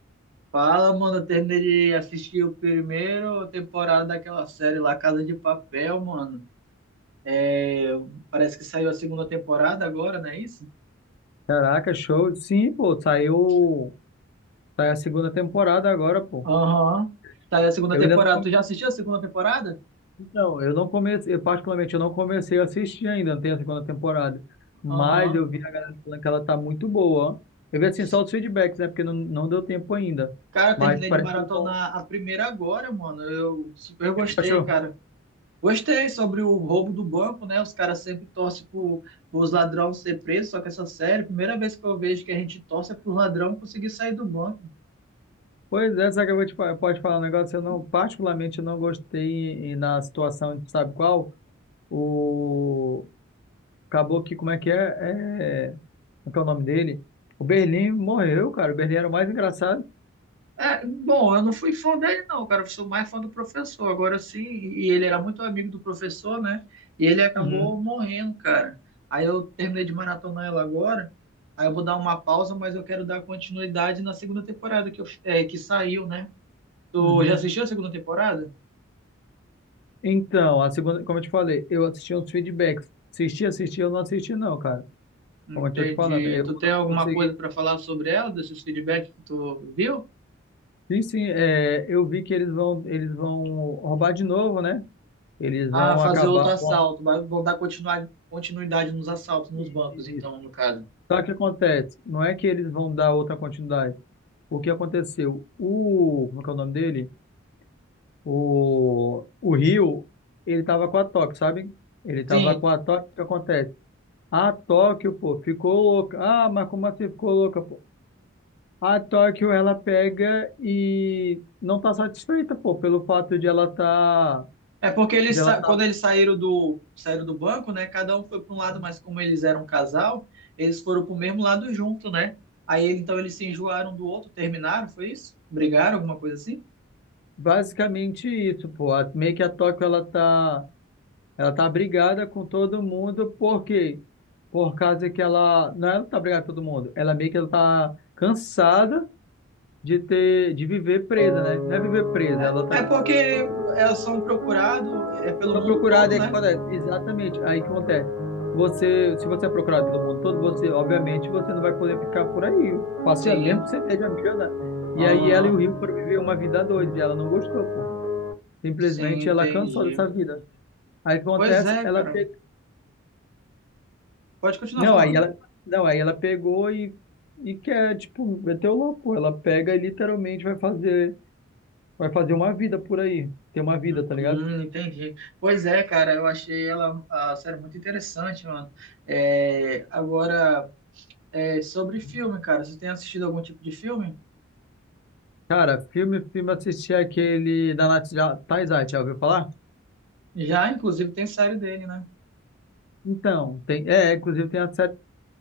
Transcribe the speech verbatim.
Fala, mano, eu terminei de assistir o primeiro temporada daquela série lá, Casa de Papel, mano. É, parece que saiu a segunda temporada agora, não é isso? Caraca, show. Sim, pô, saiu, saiu a segunda temporada agora, pô. Aham. Saiu a segunda Eu ainda não, temporada. Tu já assistiu a segunda temporada? não, eu não comecei, eu, particularmente, eu não comecei a assistir ainda, não tem a segunda temporada. Mas eu Aham. vi a galera falando que ela tá muito boa, ó. Eu vi assim só os feedbacks, né? Porque não, não deu tempo ainda. Cara, eu Mas terminei de parece que bom. maratonar a primeira agora, mano. Eu super gostei, Achou? cara. Gostei sobre o roubo do banco, né? Os caras sempre torcem por, por os ladrões ser presos, só que essa série, primeira vez que eu vejo que a gente torce é pro ladrão conseguir sair do banco. Pois é, só que eu vou te, fa- pode falar um negócio, eu não, particularmente, eu não gostei e na situação, sabe qual? O Acabou que, como é que é? É... Qual que é o nome dele? O Berlim morreu, cara. O Berlim era o mais engraçado. É, bom, eu não fui fã dele, não, cara. Eu sou mais fã do professor. Agora sim, e ele era muito amigo do professor, né? E ele Uhum. acabou morrendo, cara. Aí eu terminei de maratonar ela agora. Aí eu vou dar uma pausa, mas eu quero dar continuidade na segunda temporada que, eu, é, que saiu, né? Tu já Uhum. assistiu a segunda temporada? Então, a segunda, como eu te falei, eu assisti uns feedbacks. Assisti, assisti, eu não assisti, não, cara. Como eu tô te falando, Entendi. eu Tu tem não alguma coisa consegui. para falar sobre ela, desses feedbacks que tu viu? Sim, sim, é, eu vi que eles vão, eles vão roubar de novo, né? Eles Ah, vão fazer outro acabar com. a- assalto. Vai- Vão dar continua- continuidade nos assaltos nos bancos, então, no caso. Só que acontece, não é que eles vão dar outra continuidade. O que aconteceu? O, como é que é o nome dele? O, o Rio, ele tava com a Tóquio, sabe? Ele tava com Sim, a Tóquio, o que acontece? A Tóquio, pô, ficou louca. Ah, mas como assim ficou louca, pô? A Tóquio, ela pega e não tá satisfeita, pô, pelo fato de ela tá, é porque eles, de ela sa- tá, quando eles saíram do, saíram do banco, né? Cada um foi para um lado, mas como eles eram um casal, eles foram para o mesmo lado junto, né? Aí ele- então eles se enjoaram do outro, terminaram, foi isso? Brigaram, alguma coisa assim? basicamente isso, pô. A- meio que a Tóquio, ela tá, ela tá brigada com todo mundo, por quê? Por causa que ela, não, ela não tá brigada com todo mundo, ela meio que ela tá cansada de ter, de viver presa, né? Não é viver presa, ela É, é tá. porque elas são procurados é pelo Só mundo procurado todo, é que né? acontece. Exatamente. Aí que acontece. Você, se você é procurado pelo mundo todo, você, obviamente, você não vai poder ficar por aí passeando, mesmo Sim. que você esteja milionário. E aí ela e o Aham. Rio foram viver uma vida doida, e ela não gostou, pô. Sim, Simplesmente ela cansou entendi. dessa vida. Aí o que Pois acontece, é, ela cara. pe... Pode continuar não, aí falando. ela, não, aí ela pegou e, e quer, tipo, meter o louco, pô. Ela pega e literalmente vai fazer, vai fazer uma vida por aí. Ter uma vida, tá ligado? Hum, entendi. Pois é, cara, eu achei ela a série muito interessante, mano. É, agora, é, sobre filme, cara, você tem assistido algum tipo de filme? Cara, filme, filme assisti aquele da Nath Taizai, já ouviu falar? Já, inclusive, tem série dele, né? Então, tem, é, inclusive tem a série.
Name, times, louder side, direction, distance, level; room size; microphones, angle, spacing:
voice 1, 0.5-6.4 7.2-10.5 16.4-17.1 17.5-19.8 24.9-25.4 30.5-34.9 35.6-39.0 39.3-44.5 60.6-66.6 67.0-68.7 69.1-71.1 71.6-76.3 76.9-78.5 85.5-89.0 89.3-90.0 95.7-100.8 112.3-112.6 124.8-130.2 130.6-132.3 132.7-136.6 152.4-156.3 163.2-163.6 165.0-165.6 169.0-170.0 171.4-172.2 174.4-175.2 184.2-190.7 191.3-194.1 200.3-202.1, right 3 dB, 65° right, 0.6 m, -24 dB
voice 2, 11.5-13.9 14.8-16.4 17.9-18.4 20.2-24.4 24.8-27.4 27.7-30.3 30.8-31.7 34.4-34.6 45.7-51.3 51.9-53.1 53.9-55.8 56.3-57.0 57.4-59.8 67.4-67.7 77.0-77.4 80.0-82.8 83.2-84.8 85.6-86.6 86.9-87.3 90.9-94.8 95.4-96.8 99.6-99.7 100.1-100.2 101.1-103.9 104.5-107.1 108.3-110.0 110.5-111.7 112.0-113.7 114.3-117.6 118.8-124.5 125.3-125.7 128.7-128.9 137.4-140.6 141.4-144.0 144.5-147.9 148.2-149.1 149.8-152.8 155.5-158.1 158.5-164.5 164.9-167.9 168.6-170.4 171.0-172.3 174.8-175.3 175.7-176.9 177.4-181.1 182.0-183.3 183.5-184.4 195.5-199.5 203.0-204.9, left 5 dB, 55° left, 0.4 m, -23 dB
sound 1, 151.2-168.3, left 1 dB, 10° left, 1.4 m, -29 dB
2.6 x 2.1 x 2.4 m
head